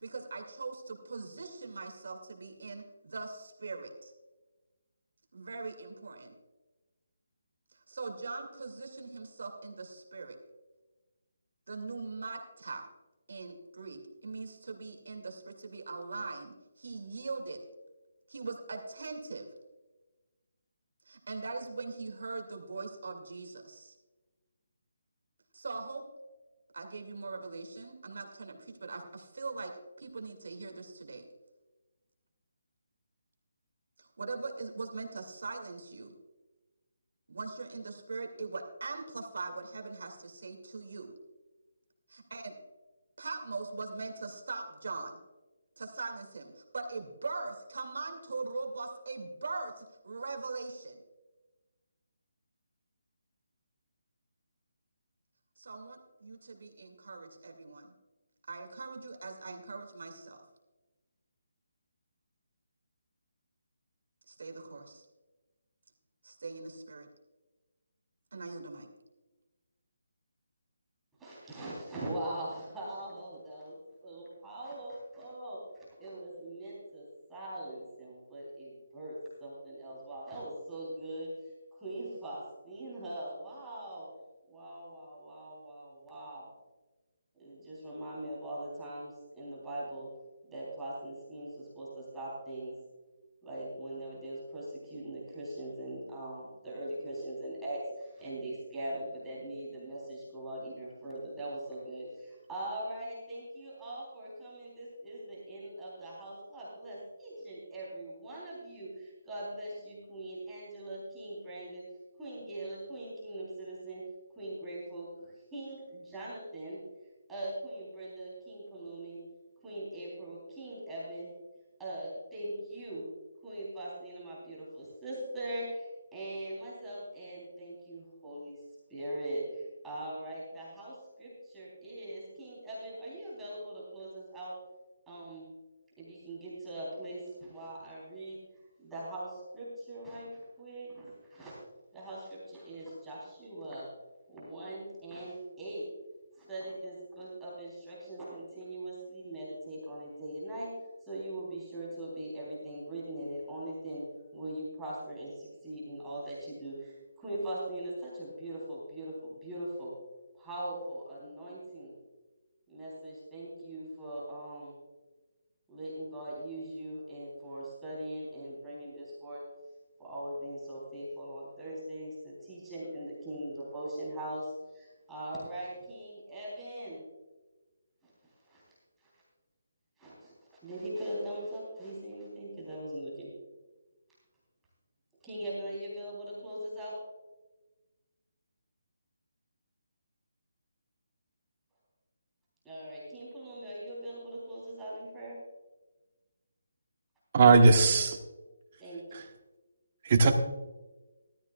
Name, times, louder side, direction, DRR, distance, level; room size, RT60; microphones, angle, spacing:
voice 1, 0.0-4.1 5.3-6.3 7.7-10.4 11.7-12.9 13.3-17.6 18.3-19.5 21.1-24.0 25.5-26.1 26.7-29.7 30.0-31.2 34.0-36.1 37.3-41.1 42.1-42.6 43.2-45.2 45.8-51.0 55.6-57.9 58.5-60.4 64.3-65.1 66.2-67.1 68.3-68.9, right 3 dB, 70° right, 3 dB, 2.4 m, -41 dB
voice 2, 71.2-75.6 76.0-81.3 81.7-84.1 84.5-86.5 87.3-90.1 90.5-92.8 93.4-111.9 112.2-114.0 114.4-116.8 117.3-119.2 119.6-121.3 121.8-123.0 123.4-128.6 128.9-134.5 135.1-135.5 136.0-138.4 138.8-141.6 141.9-143.9 144.3-145.8 146.4-150.7 151.0-154.0 154.3-159.9 160.4-161.9 162.7-164.8 165.7-169.4 170.0-177.0 178.0-178.6 179.0-179.2 180.0-180.3 180.6-183.3 185.2-187.0 192.6-195.4 198.8-199.1, right 1 dB, 5° right, -8 dB, 3.6 m, -41 dB
voice 3, 197.3-198.2 200.0-200.3, right 3 dB, 35° right, 6 dB, 1.2 m, -19 dB
15.5 x 13.5 x 2.4 m, 1.2 s
hypercardioid pair, 170°, 0 cm